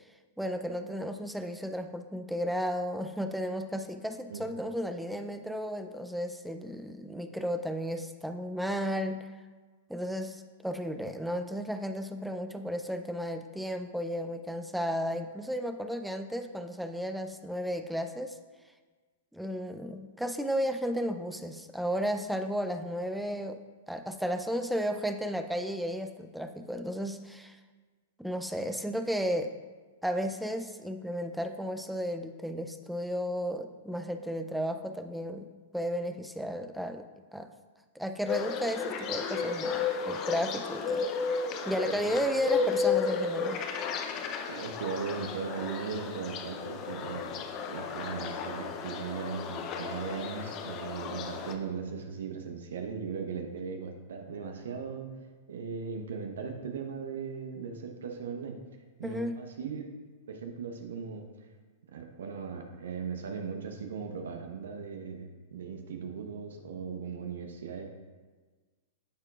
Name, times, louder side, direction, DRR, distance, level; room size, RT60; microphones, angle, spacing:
voice 1, 0.4-9.3 9.9-18.4 19.3-23.6 23.9-27.6 28.2-29.5 30.0-37.5 37.9-41.1 41.7-43.6 59.0-59.4, equal, ahead, 7 dB, 0.5 m, -33 dB
sound 1, 38.3-51.5, left 5 dB, 35° left, 0.7 m, -33 dB
voice 2, 44.5-47.4 47.7-55.1 55.5-58.6 59.0-59.9 60.3-61.3 61.9-67.8, right 6 dB, 70° right, 4 dB, 1.1 m, -38 dB
13.5 x 4.6 x 2.5 m, 1.4 s
figure-of-eight pair, 105°, 0 cm